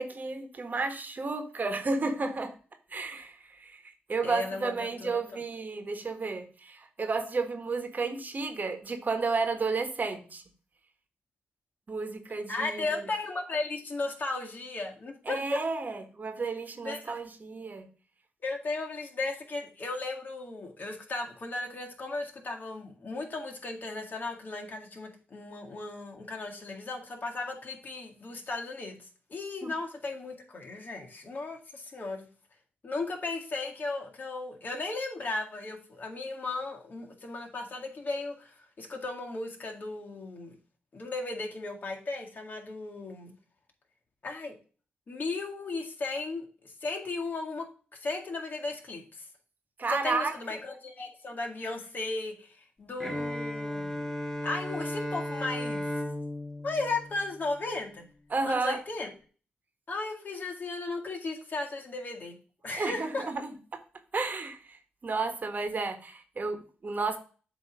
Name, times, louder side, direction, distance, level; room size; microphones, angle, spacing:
voice 1, 0.0-2.5 2.9-3.8 4.1-10.4 11.9-12.8 15.2-17.9 29.6-29.7 49.8-50.4 58.3-58.8 62.8-63.5 64.1-67.2, right 3 dB, 45° right, 1.4 m, -32 dB
voice 2, 4.2-5.4 12.5-15.6 16.8-17.2 18.4-29.0 29.3-32.3 32.8-40.6 40.9-43.3 44.2-44.5 45.1-49.2 49.9-53.9 54.4-55.8 56.6-58.1 58.4-59.1 59.9-62.4 62.6-63.3, left 3 dB, 50° left, 2.0 m, -36 dB
Bowed string instrument, 53.0-57.9, left 1 dB, 15° left, 1.6 m, -35 dB
7.5 x 3.1 x 6.1 m
supercardioid pair, 55°, 4 cm